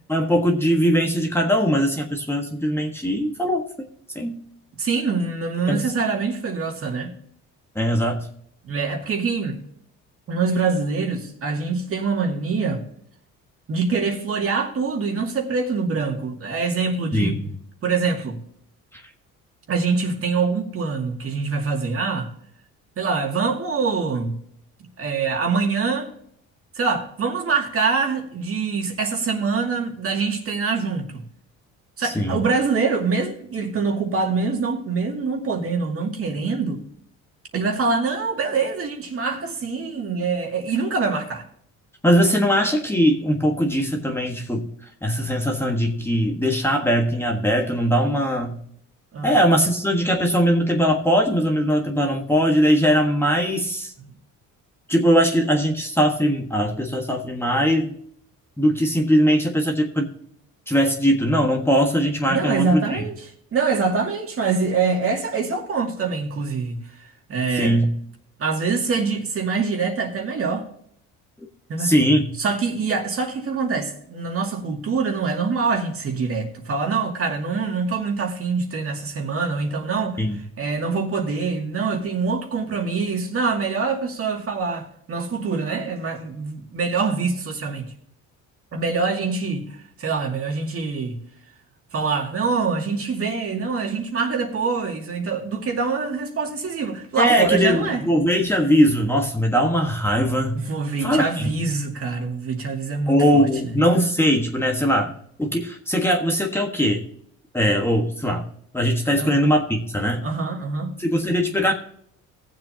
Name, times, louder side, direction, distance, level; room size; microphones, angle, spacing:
voice 1, 0.1-3.6 4.1-4.4 5.7-5.8 7.7-8.3 17.1-17.3 18.9-19.0 32.0-32.4 42.0-44.6 45.0-48.6 49.2-53.9 54.9-58.0 58.6-60.1 60.7-63.0 67.6-67.9 71.8-72.2 80.2-80.4 97.2-100.6 101.0-101.5 103.1-105.1 105.4-107.0 107.5-108.4 108.7-110.2 111.0-111.7, equal, 5° left, 1.5 m, -20 dB
voice 2, 4.8-7.1 8.6-9.6 10.3-12.8 13.7-17.4 17.8-18.4 19.7-22.3 23.0-24.4 25.0-26.1 26.7-31.1 32.0-36.8 37.5-41.4 49.1-49.4 54.0-54.1 62.3-63.2 63.5-67.8 68.4-70.7 71.7-71.9 72.4-87.9 88.7-91.2 91.9-98.1 100.5-103.4 109.1-109.4 110.2-110.9, right 4 dB, 45° right, 2.4 m, -24 dB
18.5 x 7.6 x 2.8 m
cardioid pair, 100°, 33 cm